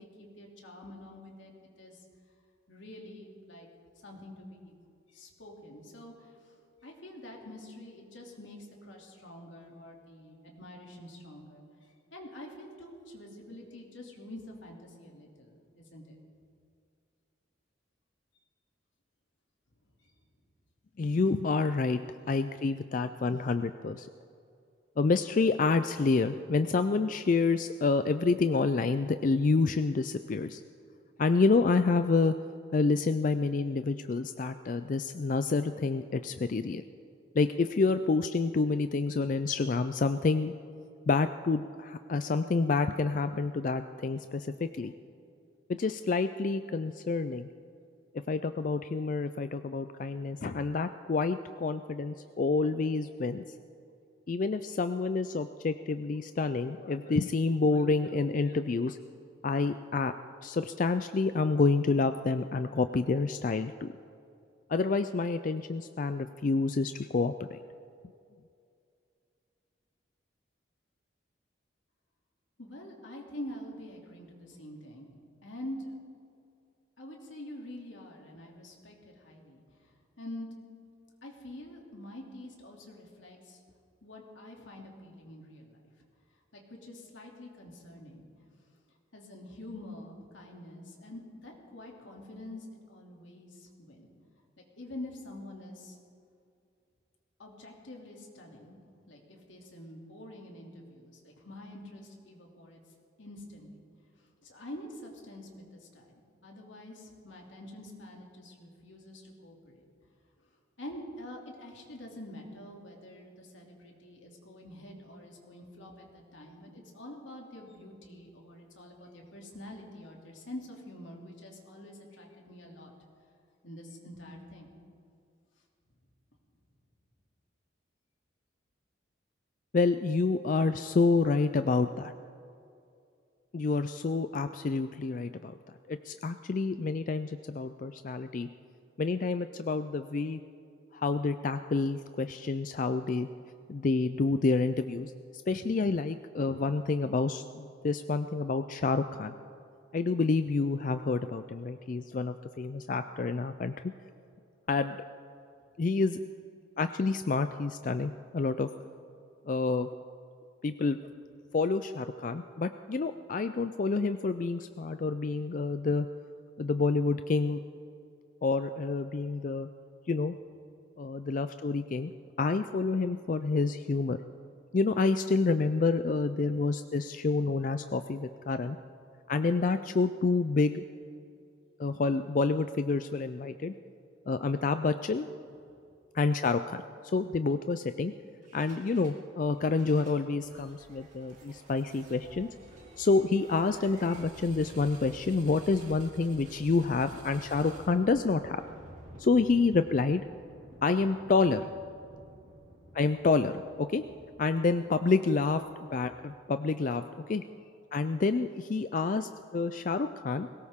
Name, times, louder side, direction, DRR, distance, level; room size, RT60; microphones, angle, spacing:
voice 1, 0.0-2.0 2.7-3.7 4.0-4.7 5.1-16.1 20.0-20.1 72.6-75.1 75.4-75.9 77.0-80.5 81.2-83.6 84.0-85.8 86.5-88.3 88.6-88.7 89.1-94.1 94.8-96.0 97.4-98.8 99.1-102.8 103.2-103.8 104.2-109.9 110.8-122.9 123.6-124.7, left 1 dB, 80° left, 0 dB, 2.8 m, -46 dB
voice 2, 21.0-22.0 22.3-24.1 25.0-30.6 31.2-32.3 32.7-36.8 37.3-40.5 41.1-44.9 45.8-47.5 48.3-53.4 54.3-59.0 59.4-60.1 60.4-63.9 64.7-67.6 129.7-132.1 133.5-135.6 135.9-138.5 139.0-140.4 140.9-143.3 143.7-149.4 149.9-153.7 154.7-155.0 155.8-156.2 156.8-158.7 159.5-159.9 160.6-161.0 161.5-166.1 166.6-167.6 168.4-169.7 170.1-170.4 171.0-172.1 172.4-174.2 174.7-178.8 179.3-180.8 181.8-183.7 184.3-185.3 186.1-186.8 187.1-188.1 188.5-192.5 193.0-198.6 199.2-200.2 200.8-201.7 202.9-204.0 204.4-205.6 205.9-207.4 207.9-210.5, left 4 dB, 45° left, 10 dB, 0.4 m, -28 dB
sound 1, 188.4-189.2 189.5-206.5, right 1 dB, 40° right, 2.7 m, -52 dB
21.0 x 18.5 x 3.6 m, 2.4 s
head